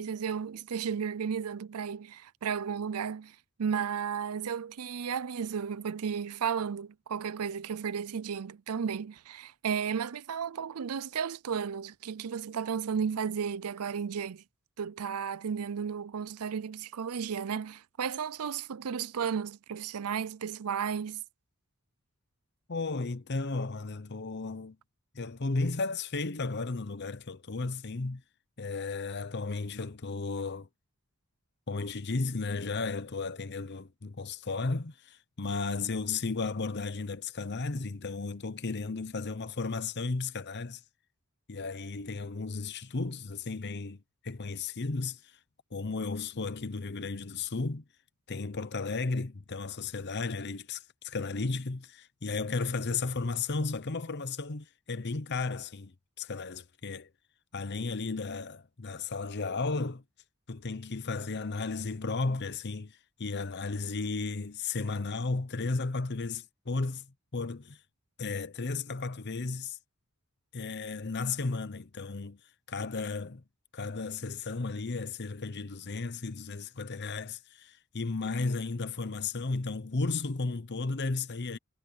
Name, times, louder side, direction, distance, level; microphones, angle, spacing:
voice 1, 0.0-14.4 14.8-21.2, right 7 dB, 85° right, 0.5 m, -34 dB
voice 2, 22.7-24.8 25.1-28.2 28.6-30.7 31.7-40.8 41.5-45.2 45.7-47.8 48.3-57.1 57.5-60.0 60.5-67.1 67.3-67.8 68.2-69.8 70.5-72.4 72.7-73.4 73.7-81.6, left 3 dB, 50° left, 0.8 m, -34 dB
head